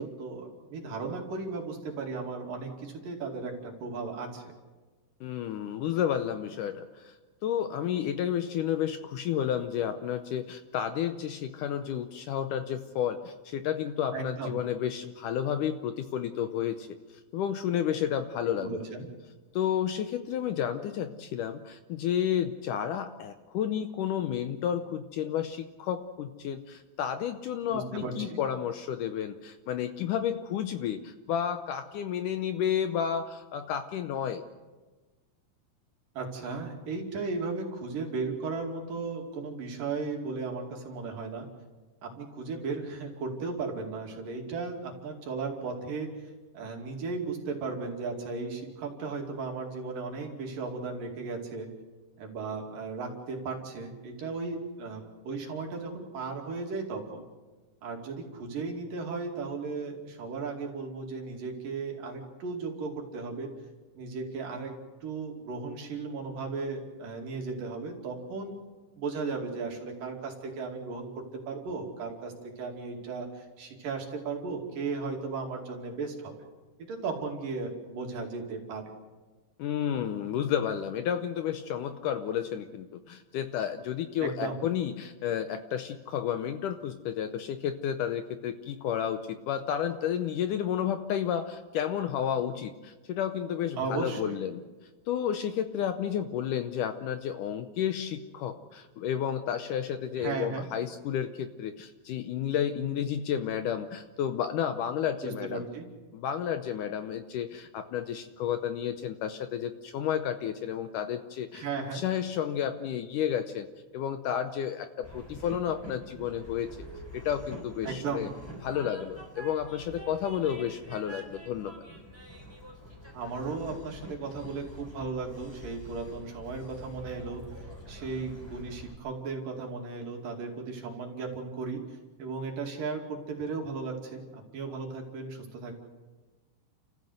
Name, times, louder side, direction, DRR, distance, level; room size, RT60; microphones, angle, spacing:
voice 1, 0.0-4.4 14.1-14.6 18.5-19.1 27.7-28.4 36.2-41.5 42.0-46.1 46.5-51.7 52.2-57.2 57.8-63.5 64.0-64.7 65.0-68.6 69.0-76.5 76.8-78.9 84.2-84.6 93.8-94.4 100.2-100.7 105.2-105.9 111.5-112.0 117.8-118.3 123.1-135.7, right 4 dB, 60° right, 1 dB, 4.0 m, -36 dB
voice 2, 5.2-7.2 7.4-18.8 19.5-34.4 79.6-94.6 95.1-105.6 106.1-111.7 111.9-113.7 113.9-116.7 117.1-118.3 118.6-121.7, left 9 dB, 75° left, 9 dB, 1.9 m, -31 dB
Train, 115.0-128.9, equal, 5° left, 3.2 m, -46 dB
30.0 x 14.5 x 8.0 m, 1.3 s
omnidirectional pair, 4.5 m